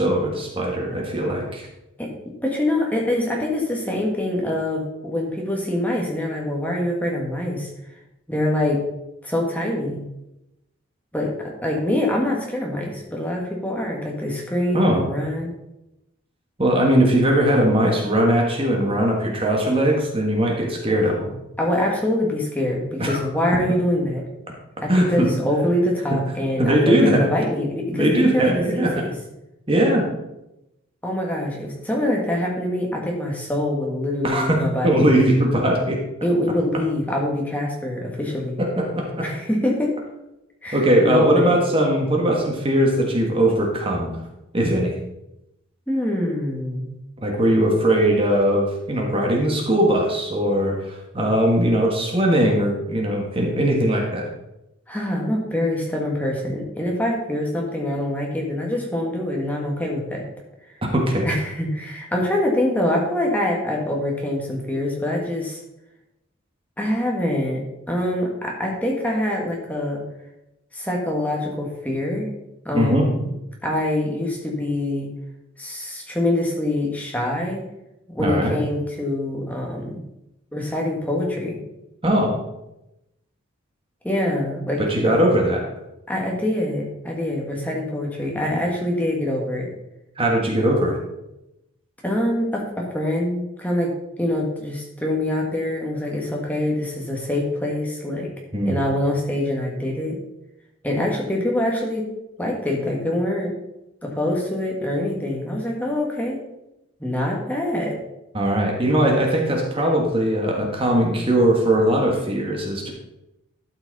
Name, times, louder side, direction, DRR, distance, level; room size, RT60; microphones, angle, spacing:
voice 1, 0.0-1.7 14.7-15.0 16.6-21.3 23.0-23.2 24.9-25.3 26.1-26.2 26.6-27.3 27.9-29.0 29.7-30.1 34.2-36.0 38.6-39.3 40.7-44.2 44.5-44.9 47.2-54.3 60.9-61.3 72.7-73.0 78.2-78.5 82.0-82.3 84.8-85.6 90.2-91.0 98.5-98.8 108.3-112.9, right 1 dB, 25° right, 0 dB, 1.5 m, -20 dB
voice 2, 2.4-7.7 8.3-8.8 9.2-10.0 11.1-15.5 21.6-24.2 24.8-29.1 31.0-35.0 36.2-38.6 39.2-39.9 40.6-41.6 45.9-46.9 54.9-60.2 61.2-65.6 66.8-67.6 67.9-70.0 70.7-72.3 72.6-73.3 73.6-75.1 75.6-77.6 78.1-80.0 80.5-81.6 84.0-85.1 86.1-89.7 92.0-98.3 98.6-100.2 100.8-102.1 102.4-103.5 104.0-106.4 107.0-108.0, left 1 dB, 5° left, -1 dB, 1.6 m, -24 dB
12.0 x 6.1 x 4.1 m, 0.89 s
head